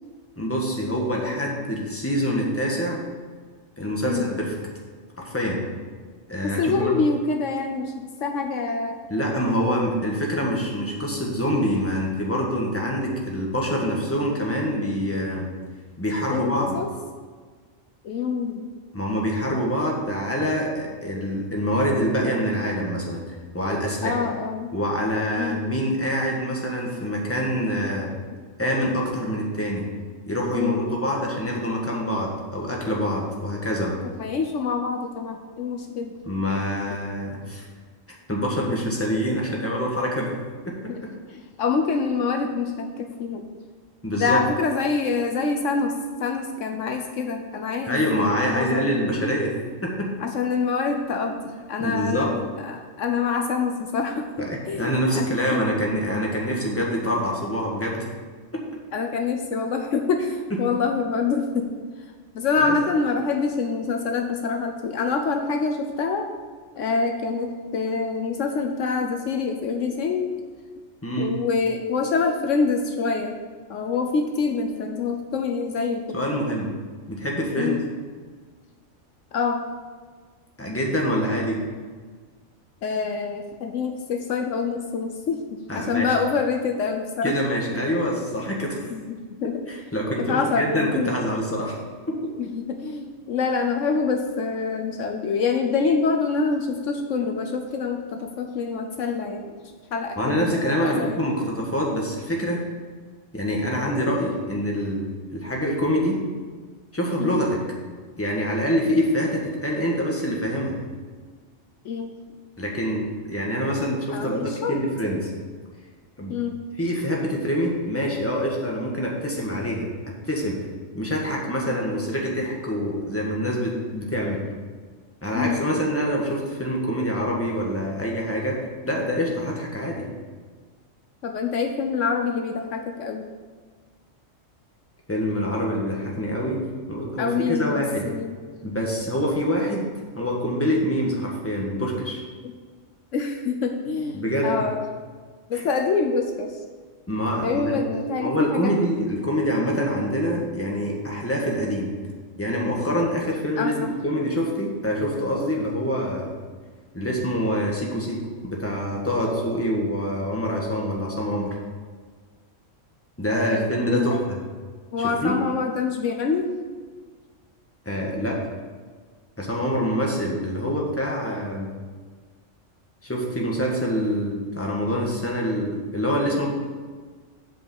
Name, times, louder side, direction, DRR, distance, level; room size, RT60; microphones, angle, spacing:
voice 1, 0.4-3.0 3.8-4.6 5.2-5.6 6.3-6.9 9.1-15.5 16.0-16.7 18.9-23.2 23.5-24.3 24.7-28.1 28.6-29.8 30.2-34.0 36.2-37.7 38.3-40.3 40.6-41.1 44.0-44.4 47.9-49.5 49.8-50.1 51.8-52.4 54.4-58.0 58.5-58.6 62.6-62.8 71.0-71.3 76.1-76.7 77.1-77.8 80.6-81.6 85.7-86.1 87.2-88.8 89.7-91.8 92.1-92.3 100.2-102.6 103.3-105.1 105.3-106.2 106.9-107.6 108.2-110.8 112.6-115.3 116.2-116.4 116.8-120.6 120.9-124.4 125.2-130.1 135.1-136.6 136.9-138.0 138.6-142.2 144.1-144.6 145.5-145.7 147.1-147.8 148.2-151.9 152.4-156.3 156.9-161.6 163.2-164.4 165.0-165.4 167.8-168.4 169.4-171.7 173.0-176.5, equal, 10° left, -2 dB, 1.5 m, -25 dB
voice 2, 6.4-9.0 16.3-16.9 18.0-18.7 24.0-24.7 25.3-25.7 30.5-31.0 34.2-36.2 40.9-41.0 41.6-43.5 44.1-45.9 46.2-49.0 50.2-51.4 51.7-54.3 54.7-55.6 58.9-61.7 62.3-66.3 66.8-70.3 71.2-73.4 73.7-76.2 77.5-77.8 79.3-79.6 82.8-87.3 88.9-89.6 90.3-91.1 92.4-99.5 99.9-101.2 107.2-107.4 111.8-112.1 114.1-114.8 116.3-116.6 121.6-121.8 125.3-125.6 131.2-133.2 137.2-138.3 142.4-142.5 143.1-144.8 145.5-146.6 147.4-148.7 153.6-153.7 163.3-164.2 164.9-166.5, left 5 dB, 70° left, 4 dB, 1.1 m, -26 dB
7.8 x 5.4 x 7.0 m, 1.5 s
omnidirectional pair, 1.3 m